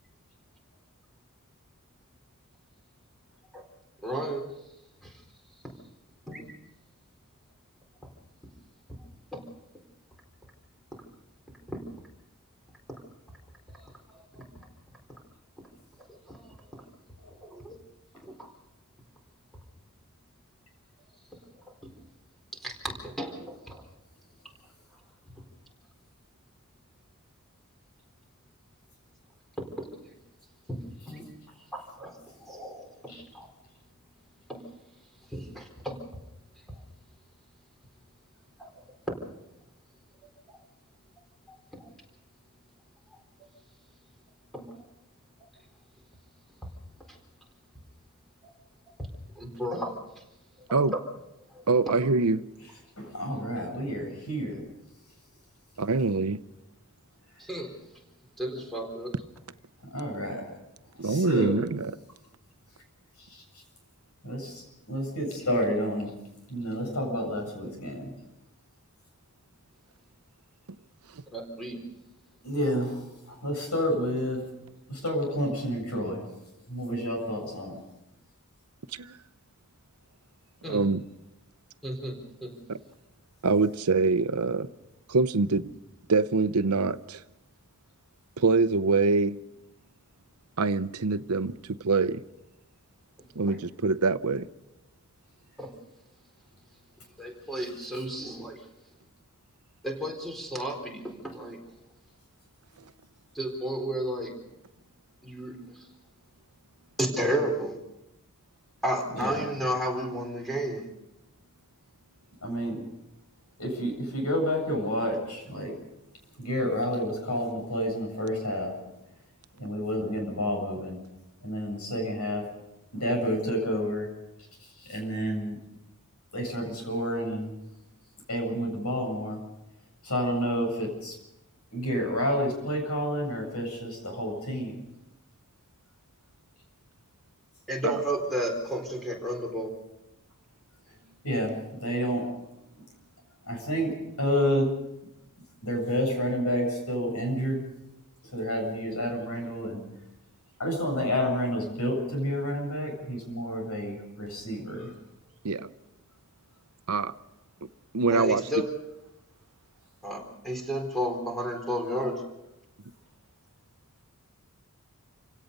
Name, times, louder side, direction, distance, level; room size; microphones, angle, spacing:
voice 1, 4.0-4.5 6.3-6.4 14.3-14.4 17.4-17.8 18.2-18.3 22.6-23.8 30.7-30.8 31.1-31.2 32.0-32.1 32.5-32.9 33.3-33.5 34.5-34.6 35.3-36.0 38.6-38.7 44.5-44.7 49.4-50.0 50.7-50.9 57.4-57.7 58.4-59.1 71.3-71.8 80.6-80.8 81.8-82.5 93.5-93.6 95.6-95.7 97.2-98.6 99.8-101.6 103.3-104.3 105.2-105.5 107.0-107.8 108.8-110.9 137.7-139.7 158.1-158.7 160.0-162.2, equal, ahead, 4.2 m, -32 dB
voice 2, 51.7-52.4 55.8-56.4 61.0-61.9 78.9-79.1 80.7-81.0 82.7-82.8 83.4-84.7 85.1-85.7 86.1-87.2 88.4-89.4 90.6-91.5 91.8-92.2 93.4-94.5 137.8-138.0 155.4-155.7 156.9-157.1 157.9-158.4, right 3 dB, 90° right, 0.8 m, -24 dB
voice 3, 53.0-54.6 59.9-60.4 61.0-61.6 63.3-63.4 64.2-66.1 66.5-68.1 72.4-74.4 74.9-76.2 76.7-77.8 97.9-98.0 109.1-109.5 112.4-112.8 113.6-115.7 116.4-118.7 119.6-121.0 121.4-122.4 122.9-124.1 124.8-125.6 126.3-127.5 128.3-129.4 130.0-131.1 131.7-134.7 141.2-141.5 141.8-142.2 143.5-144.7 145.6-147.6 148.3-149.8 150.6-154.9, equal, 85° left, 7.9 m, -29 dB
28.5 x 17.0 x 5.3 m
head